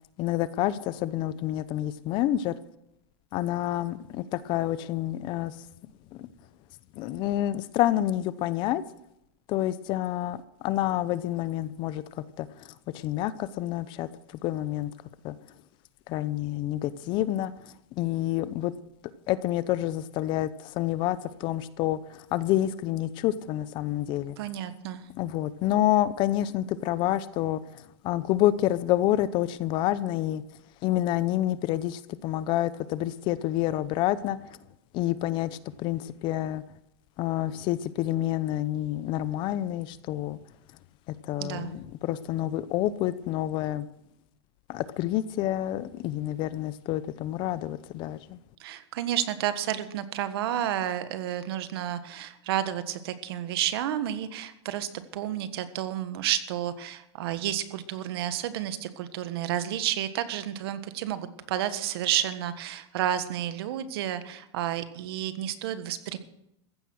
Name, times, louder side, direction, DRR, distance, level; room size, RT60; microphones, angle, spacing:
voice 1, 0.2-2.5 3.3-5.6 6.1-6.3 6.9-8.8 9.5-14.9 15.2-15.3 16.1-18.7 19.3-24.3 25.2-30.4 30.8-34.6 34.9-36.6 37.2-40.4 41.1-43.9 44.7-48.4, left 13 dB, 35° left, 16 dB, 0.7 m, -28 dB
voice 2, 24.4-25.1 41.4-41.8 48.6-66.2, right 11 dB, 65° right, 11 dB, 1.4 m, -31 dB
15.0 x 10.5 x 6.4 m, 0.81 s
supercardioid pair, 150°, 14 cm